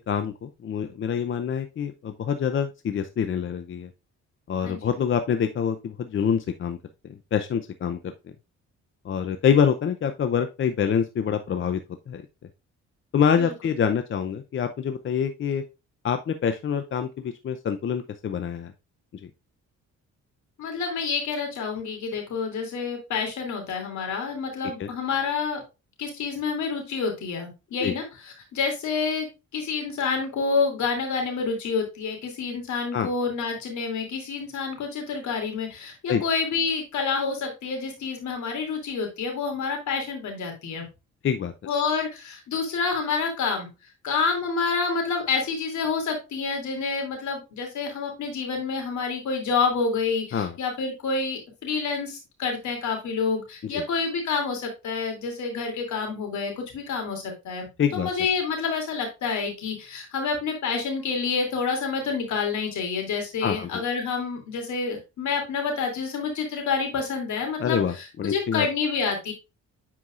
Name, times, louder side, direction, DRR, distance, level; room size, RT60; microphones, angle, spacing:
voice 1, 0.1-3.9 4.5-6.8 7.3-8.1 9.0-11.8 12.1-12.3 13.1-15.6 16.0-18.7 19.2-19.3 24.8-24.9 27.8-27.9 32.9-33.1 36.1-36.2 41.2-41.5 50.3-50.6 53.6-53.8 57.8-58.1 63.4-63.8 67.6-68.7, left 7 dB, 40° left, 8 dB, 0.6 m, -26 dB
voice 2, 20.6-25.6 26.0-28.0 28.5-29.3 29.5-40.9 41.7-43.7 44.0-57.7 57.9-67.8 68.2-69.3, left 5 dB, 70° left, 2 dB, 2.9 m, -28 dB
9.6 x 4.6 x 2.4 m, 0.27 s
cardioid pair, 90°, 30 cm